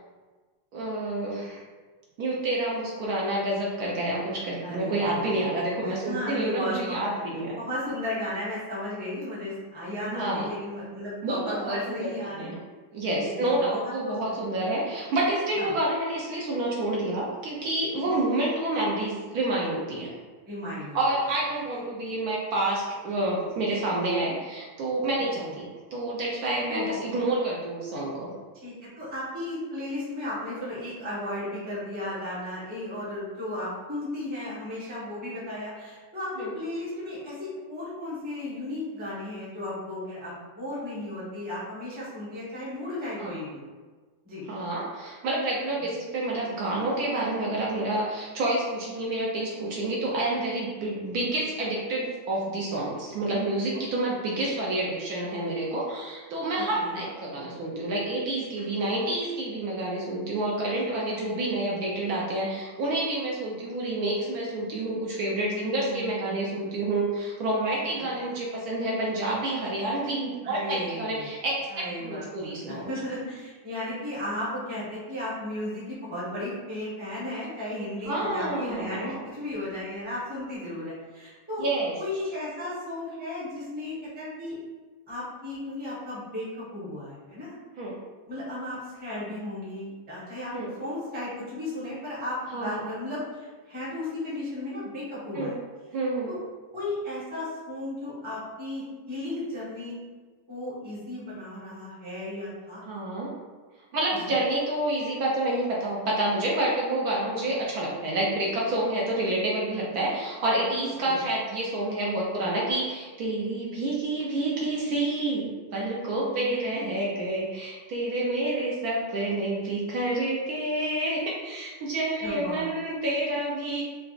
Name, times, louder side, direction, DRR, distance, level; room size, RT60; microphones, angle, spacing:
voice 1, 0.7-1.6 2.2-7.6 10.0-10.5 11.2-12.5 12.9-20.1 20.9-28.3 36.4-36.5 43.2-43.3 44.5-72.9 78.1-79.1 81.6-82.0 87.8-88.0 90.5-90.7 92.5-92.9 95.3-95.5 95.9-96.3 102.9-103.3 103.9-123.8, right 2 dB, 70° right, -4 dB, 1.0 m, -28 dB
voice 2, 4.6-5.5 5.8-7.0 7.6-12.5 13.1-14.2 15.6-15.7 18.0-18.4 20.5-21.0 25.3-25.4 26.7-26.9 28.6-43.7 44.2-44.4 45.7-45.9 54.0-54.1 56.6-57.0 58.6-58.7 65.4-66.5 67.9-68.1 70.4-71.2 71.7-81.7 82.0-84.6 85.1-87.5 88.3-95.5 96.3-96.4 96.7-100.0 100.5-102.8 104.2-104.3 111.0-111.2 116.3-116.9 122.2-122.7, left 1 dB, 10° right, -9 dB, 0.7 m, -35 dB
3.9 x 2.3 x 2.4 m, 1.4 s
omnidirectional pair, 1.8 m